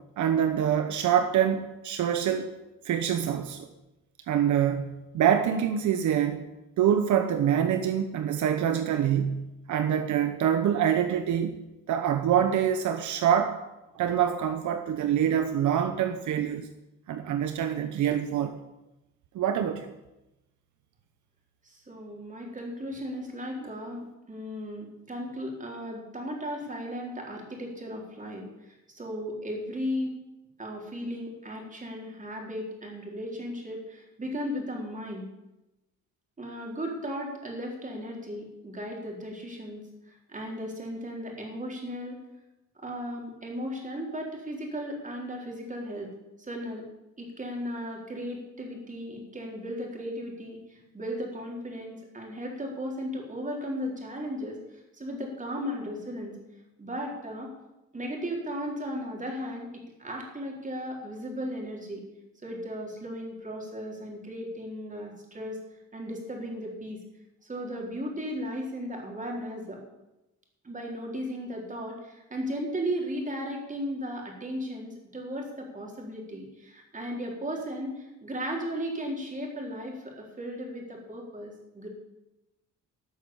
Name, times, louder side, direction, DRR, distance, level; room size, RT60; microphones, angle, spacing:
voice 1, 0.2-2.5 2.8-3.7 4.3-6.4 6.8-11.5 11.9-13.6 14.0-16.7 17.1-18.6 19.3-19.9, right 9 dB, 75° right, 7 dB, 0.9 m, -25 dB
voice 2, 21.7-28.4 28.9-30.2 30.6-35.2 36.4-39.8 40.1-42.2 42.8-46.1 46.5-46.8 47.2-54.6 55.0-56.3 56.8-57.5 57.9-59.7 60.0-62.0 62.4-65.6 65.9-67.0 67.4-69.8 70.6-81.9, equal, 25° right, -1 dB, 4.2 m, -36 dB
13.0 x 6.3 x 8.7 m, 0.98 s
cardioid pair, 90°, 30 cm